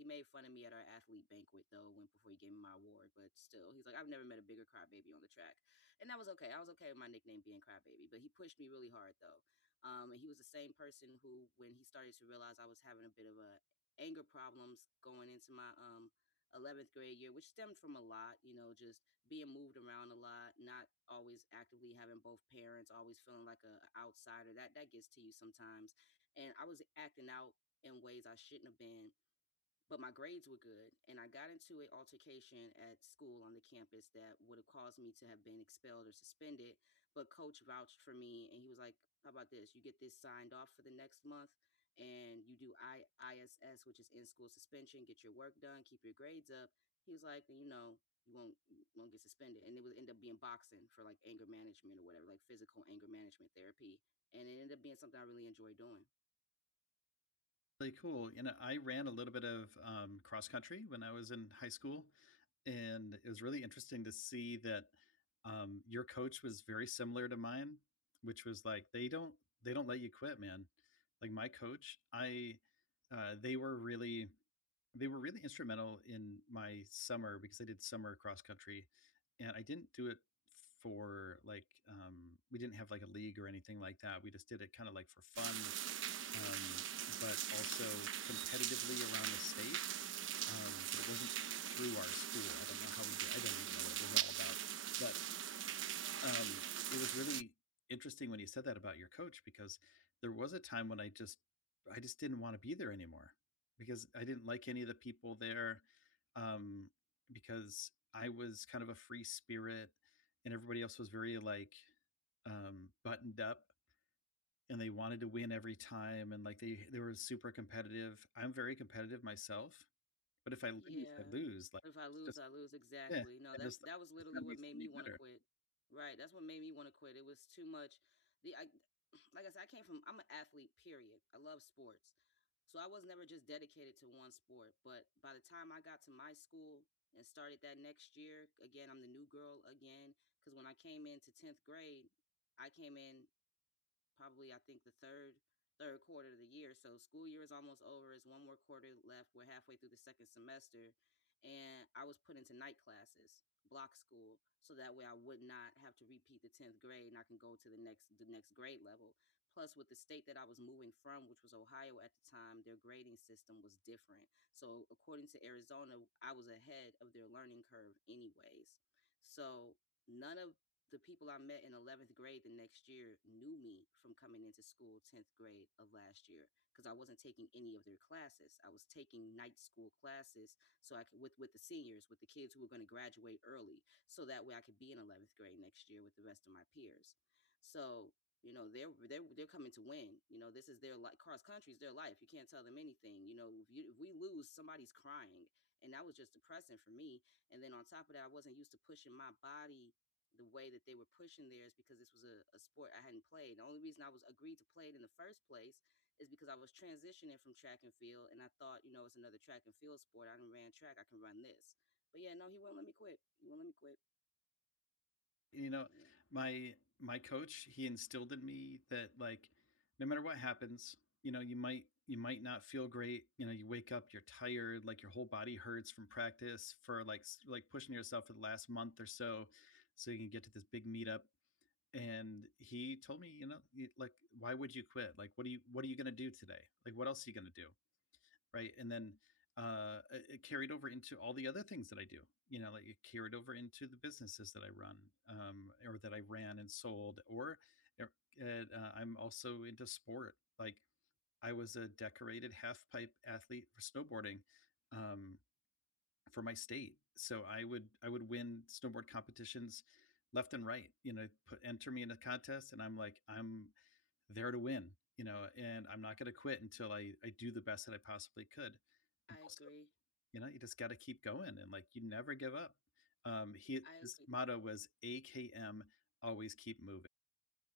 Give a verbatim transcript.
He made fun of me at our athlete banquet, though, when before he gave me my award. But still, he's like, I've never met a bigger crybaby on the track. And that was okay. I was okay with my nickname being Crybaby. But he pushed me really hard, though. Um, and he was the same person who, when he started to realize I was having a bit of a anger problems going into my um eleventh grade year, which stemmed from a lot, you know, just being moved around a lot, not always actively having both parents, always feeling like a, a outsider. That that gets to you sometimes. And I was acting out in ways I shouldn't have been, but my grades were good. And I got into an altercation at school on the campus that would have caused me to have been expelled or suspended. But coach vouched for me, and he was like, how about this? You get this signed off for the next month, and you do I S S, which is in-school suspension, get your work done, keep your grades up. He was like, you know, you won't, you won't get suspended. And it would end up being boxing for like anger management or whatever, like physical anger management therapy. And it ended up being something I really enjoy doing. Really cool. You know, I ran a little bit of um, cross country when I was in high school, and it was really interesting to see that um, your coach was very similar to mine, which was like, they don't, they don't let you quit, man. Like my coach, I, uh, they were really, they were really instrumental in my summer because I did summer cross country, and I didn't do it for like, um, we didn't have like a league or anything like that. We just did it kind of like for fun, um, but also competitively around the state. Um, but it wasn't through our school. I don't know how we did. I don't even know what it was all about, but um, it was really interesting when you said that about your coach, because there was a time when I just, I just didn't want to be there anymore because I didn't like any of the people there. Um, because I was kind of a free spirit and everybody else was very like, um, buttoned up, and they wanted to win every time. And like, they, they were super competitive. I'm very competitive myself, but if I lose, I Yeah. lose. Like, If I it's lose, just, I lose. yeah, Exactly. No, I that's just, that was literally that what makes made me me want to better. quit. Right. That's what made me want to quit. It was too much. The I like I said, I came from, I'm an athlete, period. I love sports. So I was never just dedicated to one sport. But by the time I got to my school and started that next year, again, I'm the new girl again. Because when I came into tenth grade, I came in probably, I think, the third third quarter of the year. So school year is almost over. It's one more quarter left. We're halfway through the second semester. And I was put into night classes, block school, so that way I would not have to repeat the tenth grade and I can go to the next the next grade level. Plus, with the state that I was moving from, which was Ohio at the time, their grading system was different. So according to Arizona, I was ahead of their learning curve anyways. So none of the people I met in eleventh grade the next year knew me from coming into school tenth grade of last year, because I wasn't taking any of their classes. I was taking night school classes so I could, with, with the seniors, with the kids who were going to graduate early, so that way I could be in eleventh grade next year with the rest of my peers. So, you know, they're they're they're coming to win. You know, this is their life. Cross country is their life. You can't tell them anything. You know, if you if we lose, somebody's crying, and that was just depressing for me. And then on top of that, I wasn't used to pushing my body the way that they were pushing theirs, because this was a, a sport I hadn't played. The only reason I was agreed to play it in the first place is because I was transitioning from track and field, and I thought, you know, it's another track and field sport. I done ran track, I can run this. But yeah, no, he wouldn't let me quit. He wouldn't let me quit. You know, Yeah. my my coach, he instilled in me that like no matter what happens, you know, you might you might not feel great. You know, you wake up, you're tired, like your whole body hurts from practice for like s- like pushing yourself for the last month or so, so you can get to this big meetup. And he told me, you know, you- like why would you quit? Like what do you what are you gonna do today? Like what else are you gonna do? Right? And then uh, it it carried over into all the other things that I do. You know, like it carried over into the businesses that I run, um, or that I ran and sold, or or, uh, I'm also into sport. Like I was a decorated half pipe athlete for snowboarding, um, for my state. So I would I would win snowboard competitions left and right. You know, put enter me in a contest, and I'm like I'm there to win. You know, and I'm not going to quit until I I do the best that I possibly could. And I also, agree. you know, you just got to keep going, and like you never give up. Um, he I His agree. motto was A K M, always keep moving.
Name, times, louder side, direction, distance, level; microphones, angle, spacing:
voice 1, 0.0-9.4 9.8-13.6 14.0-16.1 16.5-19.0 19.2-27.5 27.8-29.1 29.9-39.0 39.2-41.5 42.0-46.7 47.1-48.0 48.3-54.0 54.3-56.1 120.8-121.4 121.8-125.4 125.9-128.8 129.1-132.0 132.7-136.9 137.1-140.1 140.5-142.1 142.6-143.3 144.2-145.4 145.8-150.9 151.4-153.4 153.7-159.1 159.6-168.8 169.2-169.8 170.1-170.6 170.9-176.5 176.7-188.1 188.4-195.5 195.8-199.9 200.3-205.8 206.2-211.7 212.1-214.0 215.9-216.1 269.3-269.9 273.8-274.3, left 3 dB, 55° left, 2.2 m, -55 dB
voice 2, 57.8-62.4 62.7-64.9 65.4-67.8 68.2-69.4 69.6-70.7 71.2-72.6 73.1-74.3 74.9-78.8 79.4-80.2 80.8-86.0 86.3-86.9 87.2-89.8 90.5-91.3 91.7-95.2 96.2-96.6 96.9-97.5 97.9-101.4 101.9-103.3 103.8-105.8 106.3-106.9 107.3-109.9 110.4-111.9 112.4-113.6 114.7-119.8 120.5-121.7 123.1-123.3 123.5-123.8 124.3-125.2 215.5-219.5 220.0-221.0 221.2-231.3 231.9-237.7 238.5-239.2 239.6-247.7 248.0-248.1 248.4-250.8 251.4-254.6 254.9-255.4 256.3-260.1 260.3-263.7 264.3-264.9 265.2-268.8 269.3-269.6 270.3-272.7 273.2-275.9 276.2-277.1, left 3 dB, 85° left, 2.6 m, -46 dB
sound 1, 85.4-97.4, right 11 dB, 80° right, 1.1 m, -41 dB
head